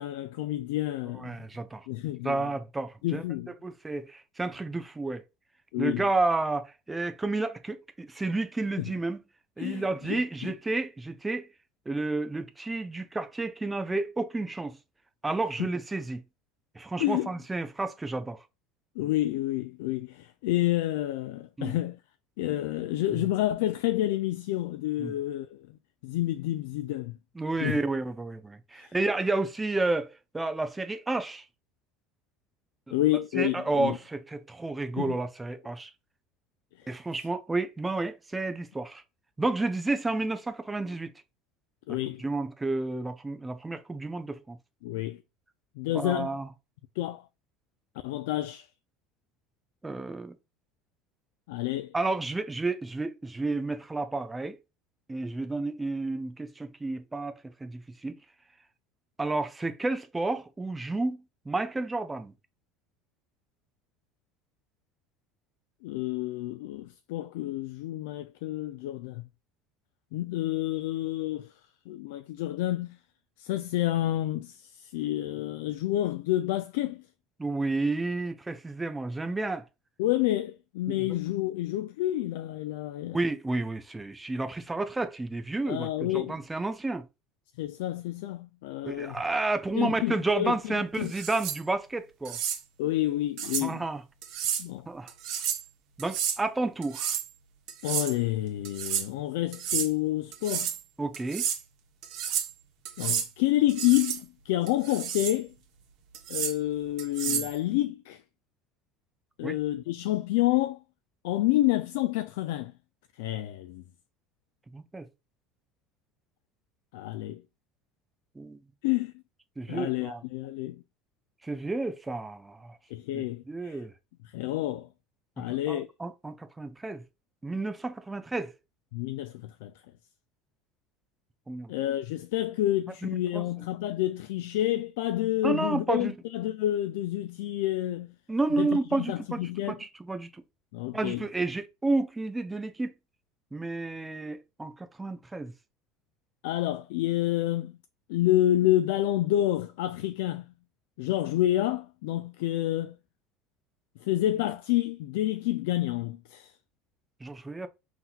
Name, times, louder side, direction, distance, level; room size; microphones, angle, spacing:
voice 1, 0.0-1.4 1.9-2.5 3.0-3.5 5.7-6.1 8.8-8.9 9.6-10.5 17.0-17.3 19.0-22.0 22.4-25.7 26.0-27.2 27.6-27.8 28.8-29.0 32.9-34.0 35.0-35.2 36.8-36.9 37.2-37.3 41.9-42.2 44.8-45.2 45.8-46.4 47.0-47.3 48.0-48.7 51.5-51.9 65.8-69.2 70.1-71.5 71.9-73.0 73.4-77.0 80.0-83.2 85.7-86.4 87.6-89.2 89.7-91.1 92.8-93.8 94.6-94.9 97.8-100.7 103.0-105.5 106.3-108.2 109.4-110.8 111.2-112.7 113.1-113.8 116.9-117.4 118.8-119.1 119.7-120.8 122.9-123.8 124.3-124.9 125.4-125.9 128.9-129.7 131.7-138.1 138.6-139.8 140.7-141.3 146.4-147.8 148.1-150.5 151.0-152.9 154.0-156.5, left 14 dB, 90° left, 0.3 m, -29 dB
voice 2, 1.1-1.8 2.2-3.2 3.6-5.2 5.8-9.2 9.6-11.5 11.9-14.8 15.2-16.2 16.8-18.4 21.6-21.8 25.0-25.2 27.4-31.4 33.3-35.9 36.9-39.0 39.4-41.1 42.2-44.6 45.9-46.5 49.8-50.3 51.9-54.6 55.1-58.2 59.2-62.3 77.4-79.7 80.9-81.2 83.1-87.0 88.8-92.4 93.6-94.0 94.9-95.1 96.0-97.1 101.0-101.5 107.2-107.5 109.4-109.6 114.7-115.1 118.4-118.6 119.6-120.2 121.4-122.8 123.1-123.9 125.4-127.0 127.4-128.5 131.5-131.7 133.0-133.4 135.4-136.1 138.3-139.5 139.8-140.4 140.9-142.9 143.5-145.5 157.2-157.7, right 2 dB, 10° right, 0.4 m, -31 dB
sound 1, 91.1-91.6 92.2-92.6 93.4-93.7 94.2-94.6 95.1-95.6 96.0-96.4 96.8-97.3 97.7-98.2 98.6-99.1 99.5-99.9 100.3-100.8 101.1-101.6 102.0-102.5 102.8-103.3 103.7-104.2 104.7-105.4 106.1-106.5 107.0-107.5, right 9 dB, 50° right, 0.8 m, -31 dB
5.6 x 2.8 x 2.3 m
cardioid pair, 175°, 0 cm